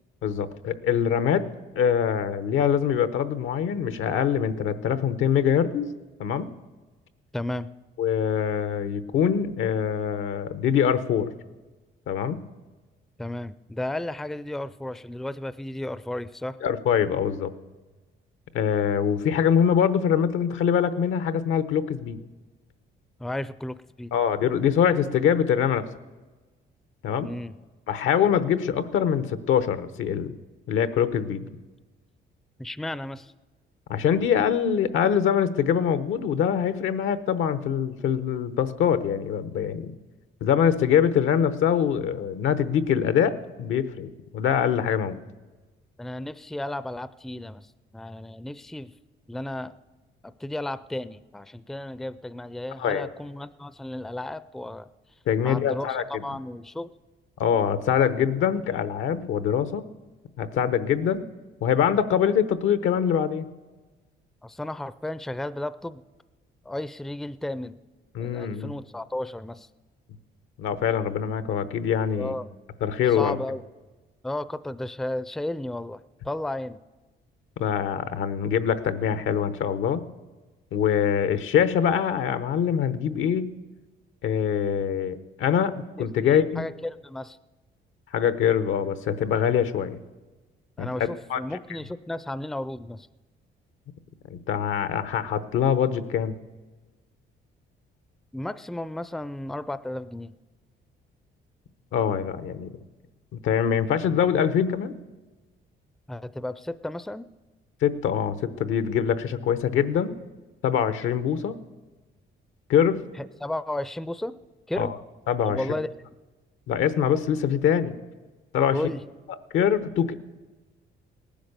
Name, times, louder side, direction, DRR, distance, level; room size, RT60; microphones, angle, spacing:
voice 1, 0.2-1.5 1.8-5.9 6.2-6.5 8.0-11.3 12.1-12.4 16.6-17.5 18.5-22.2 24.1-25.8 27.0-27.3 27.9-30.3 30.7-31.5 33.9-39.9 40.4-45.2 52.8-53.1 55.3-56.2 57.4-59.8 60.4-61.2 61.6-63.5 68.1-68.7 70.6-72.3 72.8-73.4 77.6-80.0 80.7-83.5 84.2-86.6 88.1-90.0 90.8-90.9 91.3-91.4 94.3-96.3 101.9-102.7 103.4-105.0 107.8-110.1 110.6-111.6 112.7-113.0 114.8-115.0 115.3-115.6 116.7-118.0 118.5-118.8 119.5-120.1, left 8 dB, 85° left, 12 dB, 0.9 m, -24 dB
voice 2, 7.3-7.7 13.2-16.6 23.2-24.1 27.2-27.6 32.6-33.3 46.0-47.7 47.9-48.9 49.3-49.8 50.2-54.9 55.4-56.9 64.4-66.0 66.7-67.8 68.2-69.7 72.2-72.4 73.1-73.6 74.2-76.8 86.0-87.4 90.8-93.1 98.3-100.4 106.1-107.3 113.2-114.4 114.7-114.9 115.5-115.9 118.7-119.0, left 1 dB, ahead, 16 dB, 0.4 m, -33 dB
18.0 x 10.5 x 6.7 m, 1.2 s
cardioid pair, 90°, 20 cm